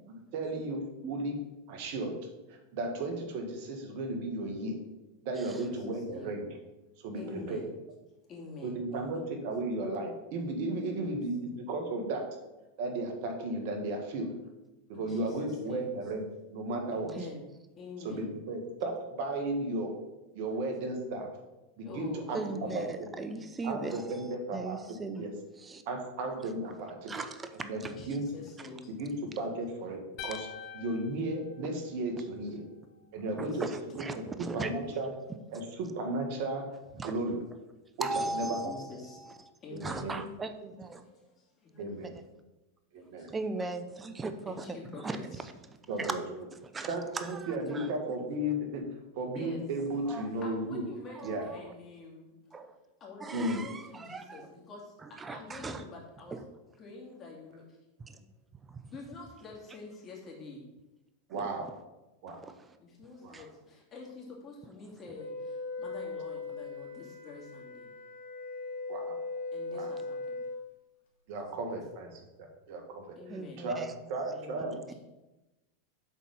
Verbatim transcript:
I'm telling you, fully assured that twenty twenty-six is going to be your year, that you are going to win the ring. So be prepared. Amen. So they cannot take away your life. If, if, if it is because of that, that they are attacking you, that they are filled. Because you are going to win the ring, no matter what. Amen. So be prepared. Start buying your, your wedding stuff. Begin to ask about it. I see this. Yes. Ask, ask them about it. And then begin, begin to budget for it. Because your year, next year is your year. And you are going to see supernatural and supernatural glory, which has never happened. Amen. Amen. Amen. Amen. Thank you, Prophet. God bless you. Thank you, Anita, for being for being yes. able to know. When you mentioned yeah. my name, I was mm. because I'm going but I was praying that you know, we've not slept since yesterday. Wow. Wow. We've not slept. And she's supposed to meet a mother-in-law and father-in-law this very Sunday. Wow. And this wow. has happened. You are covered, my sister. You are covered. Amen. Try, try, try.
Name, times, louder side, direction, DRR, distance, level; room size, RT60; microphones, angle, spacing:
voice 1, 0.3-1.4 1.7-2.1 2.5-4.8 5.2-6.6 7.0-7.6 8.6-12.2 12.8-14.3 14.9-16.2 16.5-17.1 18.0-19.9 20.3-21.3 21.8-22.4 22.7-22.9 23.6-25.3 25.8-27.1 27.7-28.2 28.9-30.5 30.7-32.6 33.1-33.7 33.9-35.1 35.5-36.6 37.0-37.4 38.0-38.1 38.3-38.7 39.7-40.3 41.8-42.1 42.9-43.3 45.9-46.2 46.9-48.8 49.1-50.8 51.2-51.5 53.3-53.6 61.3-61.7 62.2-62.4 63.2-63.3 68.9-69.2 69.7-69.9 71.3-73.0 73.6-74.9, right 2 dB, 60° right, 3 dB, 1.6 m, -34 dB
voice 2, 5.4-6.3 7.1-7.7 8.3-9.2 10.8-11.1 14.9-15.9 16.9-17.5 17.8-18.3 21.8-22.9 23.2-23.5 27.8-28.9 33.4-33.8 38.1-39.2 39.6-40.1 41.0-41.8 42.9-43.4 44.5-45.4 49.3-49.6 50.4-52.6 53.0-54.9 55.3-56.4 56.8-57.8 58.1-58.2 58.9-60.7 62.8-67.9 69.5-70.4 73.2-73.7 74.2-74.9, left 3 dB, 35° left, -2 dB, 2.5 m, -47 dB
voice 3, 22.3-24.2 24.5-25.3 25.6-25.8 26.4-26.5 27.1-28.0 33.4-34.7 37.0-37.1 38.0-39.3 39.8-41.0 41.8-42.1 43.3-45.2 46.0-46.2 46.6-46.9 47.1-47.9 50.1-50.3 51.1-51.7 52.5-52.8 53.2-54.5 55.0-55.8 56.3-56.4 58.0-58.1 58.7-58.8 61.3-61.5 62.3-62.8 63.3-63.4 73.3-73.9, right 3 dB, 20° right, 9 dB, 0.7 m, -38 dB
sound 1, 30.2-32.4, left 10 dB, 50° left, 0.5 m, -45 dB
Wind instrument woodwind instrument, 65.1-70.6, left 3 dB, 80° left, 1.9 m, -39 dB
7.1 x 4.1 x 5.5 m, 1.0 s
hypercardioid pair, 105°, 0 cm